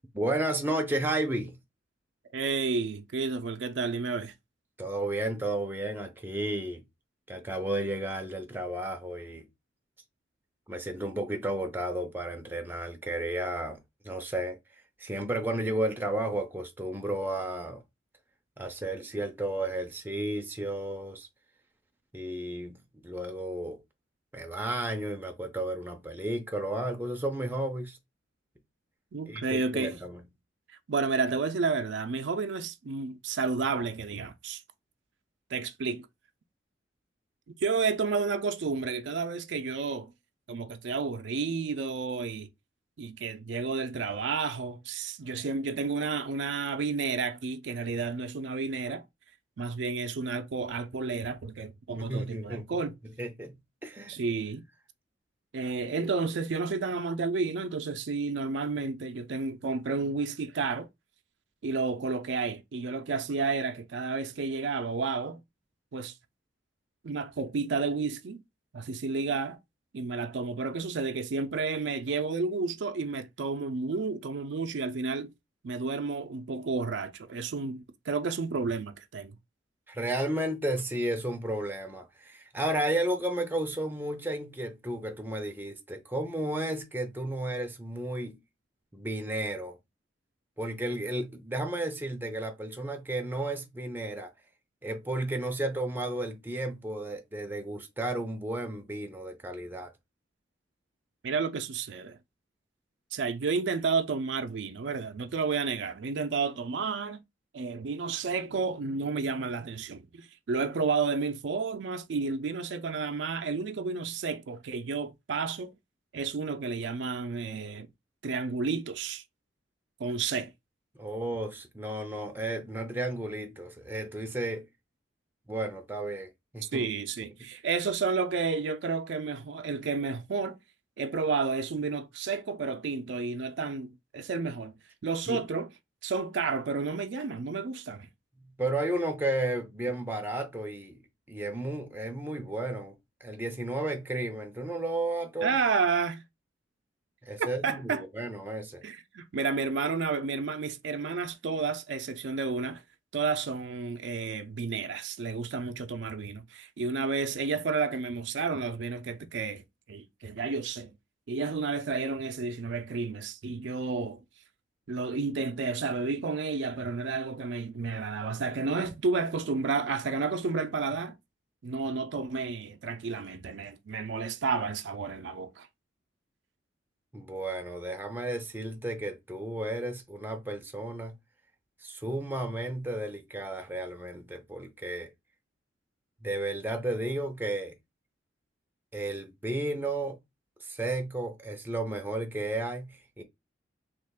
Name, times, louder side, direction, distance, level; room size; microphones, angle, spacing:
voice 1, 0.1-1.6 4.8-6.8 7.3-9.5 10.7-13.8 14.0-14.6 15.0-17.8 18.6-21.3 22.1-23.8 24.3-28.0 29.2-30.3 52.0-52.8 53.2-53.6 53.8-54.1 79.9-88.4 88.9-89.8 90.6-94.3 94.8-99.9 120.9-124.7 125.5-126.9 127.4-127.5 135.3-135.4 138.4-141.0 141.3-145.6 147.2-148.8 177.1-181.2 181.8-185.1 186.2-187.8 188.9-190.2 190.6-193.2, right 1 dB, 10° right, 0.5 m, -33 dB
voice 2, 2.3-4.3 29.1-30.0 30.9-34.6 35.5-36.1 37.6-40.1 40.5-42.5 43.0-49.0 49.6-53.0 54.1-54.6 55.5-60.9 61.6-65.4 65.9-66.1 67.0-68.4 68.7-69.6 69.9-75.3 75.6-79.4 101.2-102.2 103.1-107.2 107.5-115.7 116.1-117.9 118.2-119.2 120.0-120.5 126.6-130.6 131.0-134.7 135.0-135.7 136.0-138.1 145.4-146.2 147.4-148.0 148.8-152.8 153.1-159.6 159.9-160.9 161.3-164.2 164.9-171.1 171.6-175.7, right 4 dB, 70° right, 0.4 m, -31 dB
3.1 x 2.3 x 3.5 m
head